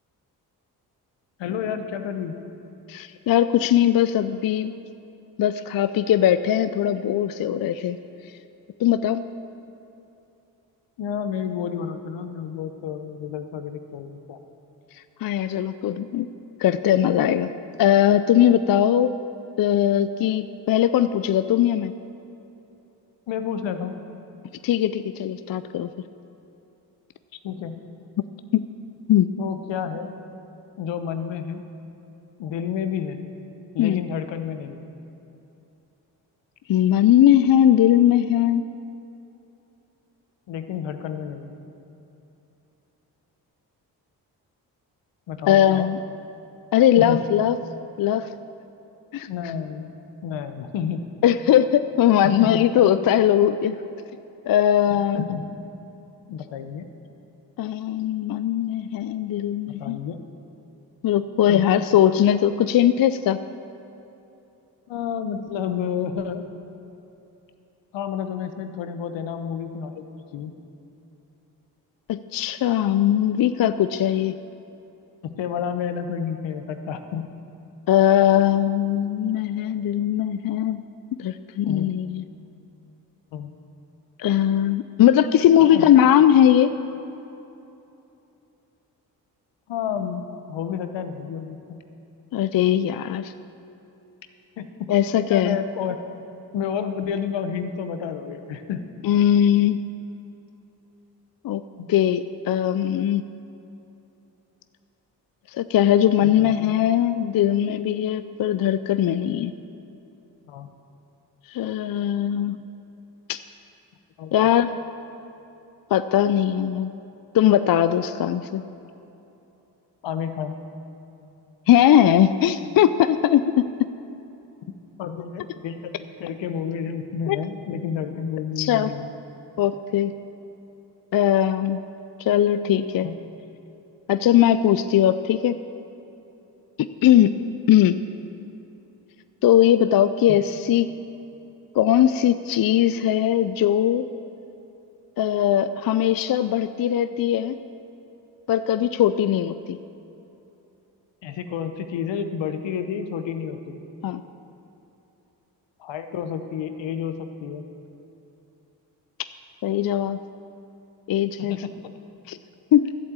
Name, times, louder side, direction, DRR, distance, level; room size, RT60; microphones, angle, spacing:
voice 1, 1.4-2.4 7.7-7.8 11.0-14.4 23.3-24.0 27.4-27.8 29.4-30.2 30.8-31.6 32.4-33.2 33.7-34.9 40.5-41.6 45.3-45.9 47.0-47.2 49.3-49.9 50.2-51.1 52.2-52.6 54.9-55.6 56.3-56.9 59.8-60.2 61.5-61.8 64.9-66.5 67.9-70.5 75.2-77.3 81.6-81.9 83.3-83.5 85.6-85.9 89.7-91.8 94.6-94.9 95.3-96.0 96.5-98.8 101.8-101.9 106.2-106.7 110.5-110.7 114.2-114.3 120.0-120.6 124.6-124.7 125.0-129.1 133.0-133.2 151.2-153.8 155.8-157.6 161.4-161.9, left 7 dB, 75° left, 8 dB, 0.9 m, -30 dB
voice 2, 2.9-4.7 5.4-8.0 8.8-9.2 15.2-16.3 16.6-17.5 17.8-19.1 19.6-21.9 24.6-25.9 28.5-28.6 29.1-29.3 33.8-34.0 36.7-38.6 45.5-46.0 46.7-47.6 48.0-48.3 49.1-49.3 51.2-53.8 54.5-55.2 57.6-60.0 61.0-63.4 72.1-74.4 77.9-80.8 81.2-82.2 84.2-86.7 92.3-93.3 94.9-95.6 99.0-99.8 101.4-101.6 101.9-103.2 105.5-109.5 111.5-112.6 113.3-113.4 114.3-114.8 115.9-116.9 117.3-118.6 121.7-123.6 127.3-127.4 128.6-128.9 129.6-130.1 131.1-131.8 132.2-133.1 134.1-135.6 136.8-137.4 137.7-138.0 139.4-140.9 141.7-144.1 145.2-147.6 148.5-149.8 154.0-154.2 159.6-160.2 161.1-161.6 162.3-162.4 162.7-162.9, left 11 dB, 50° left, 12 dB, 0.5 m, -19 dB
12.0 x 8.0 x 7.4 m, 2.9 s
hypercardioid pair, 40°, 45 cm